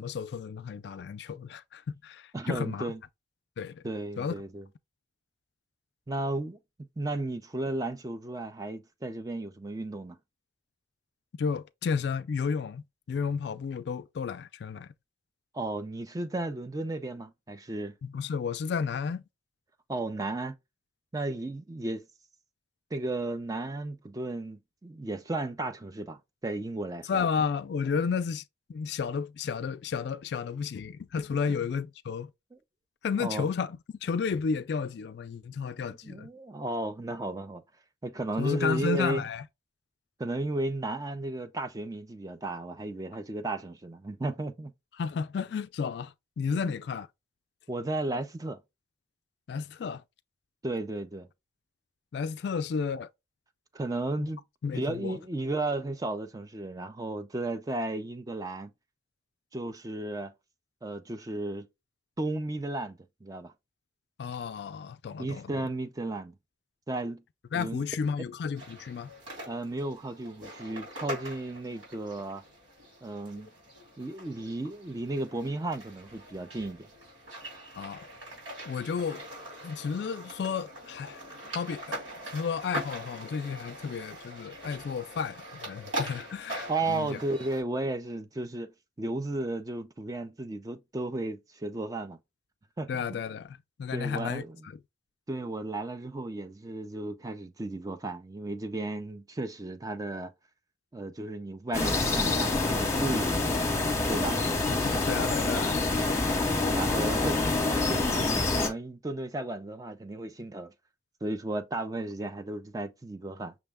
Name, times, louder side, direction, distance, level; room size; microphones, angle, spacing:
voice 1, 0.0-2.9 3.6-3.8 4.2-4.3 11.4-14.9 18.0-19.2 27.1-28.4 28.7-32.3 33.0-36.3 38.4-39.4 45.0-47.1 49.5-50.0 52.1-53.1 54.6-55.2 64.2-65.5 67.5-69.1 77.8-78.1 78.7-79.2 79.6-81.2 81.5-82.0 82.3-87.2 92.9-94.4 104.7-105.8, left 6 dB, 60° left, 0.3 m, -32 dB
voice 2, 2.3-3.0 3.8-4.7 6.1-6.6 7.0-10.2 15.5-17.9 19.9-20.5 21.1-22.0 22.9-27.3 31.5-31.6 32.5-32.6 33.2-33.5 36.0-37.6 38.0-39.2 40.2-44.7 47.7-48.6 50.6-51.3 53.7-54.4 54.7-58.7 59.5-60.3 60.8-61.7 62.2-63.5 65.2-66.4 66.9-67.2 67.5-67.8 69.5-72.4 73.0-73.5 74.0-76.9 86.7-88.7 89.0-92.2 92.8-93.2 93.9-94.7 95.3-100.3 100.9-103.4 104.1-104.4 106.7-107.5 107.9-110.7 111.2-113.5, right 2 dB, 20° right, 0.4 m, -34 dB
sound 1, 68.6-87.6, right 1 dB, 90° right, 3.0 m, -42 dB
sound 2, 101.7-108.7, left 2 dB, 15° left, 0.9 m, -27 dB
6.0 x 2.2 x 3.4 m
head